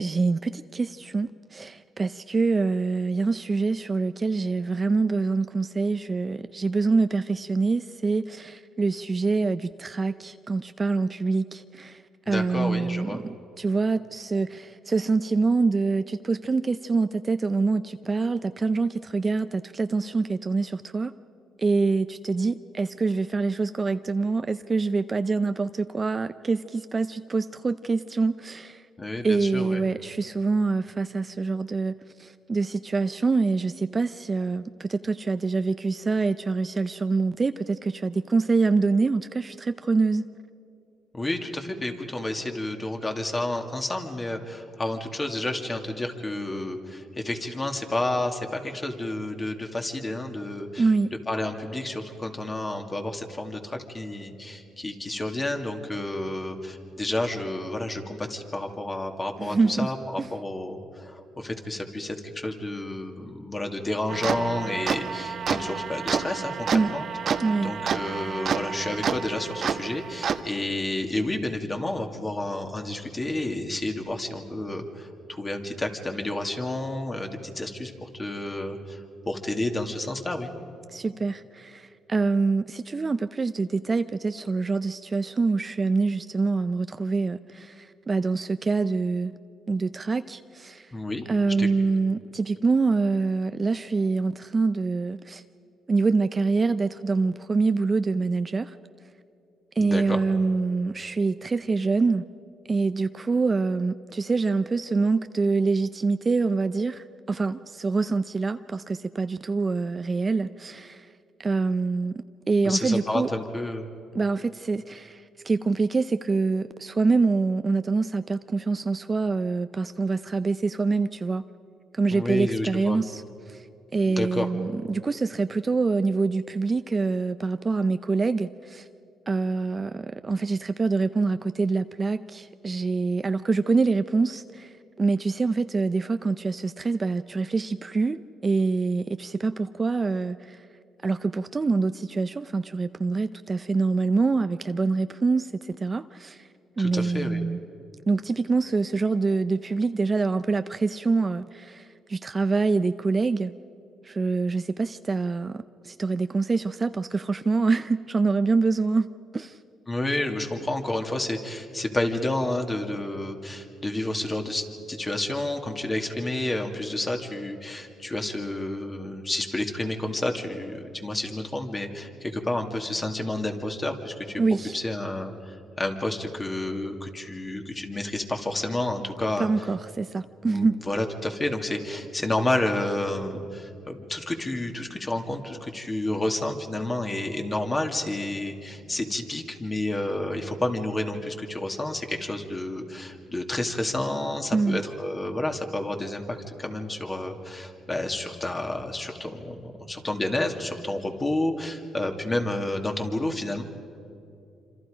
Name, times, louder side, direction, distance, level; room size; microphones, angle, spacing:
voice 1, 0.0-21.1 21.6-28.8 29.2-40.2 50.8-51.1 59.4-59.9 60.2-60.3 66.7-66.9 67.4-67.7 80.9-89.3 89.7-90.9 91.3-95.4 95.9-98.8 99.8-102.2 102.7-111.1 111.4-113.3 114.1-121.4 121.9-123.2 123.5-123.7 123.9-128.9 129.3-140.6 141.0-146.5 146.8-147.6 148.1-153.5 154.0-159.1 159.3-159.6 174.4-174.8 179.4-180.7 194.5-194.8, right 4 dB, 30° right, 0.5 m, -25 dB
voice 2, 12.3-13.2 29.0-29.8 41.1-50.9 51.3-66.7 66.9-67.0 67.6-79.0 79.3-80.5 90.9-91.3 91.6-91.7 99.8-100.2 112.6-113.9 122.1-123.0 124.1-124.5 146.8-147.4 159.9-174.4 174.7-179.5 180.4-203.6, left 1 dB, 25° left, 2.4 m, -30 dB
sound 1, 64.1-70.4, right 6 dB, 55° right, 1.1 m, -29 dB
26.5 x 26.5 x 5.1 m
cardioid pair, 90°, 0 cm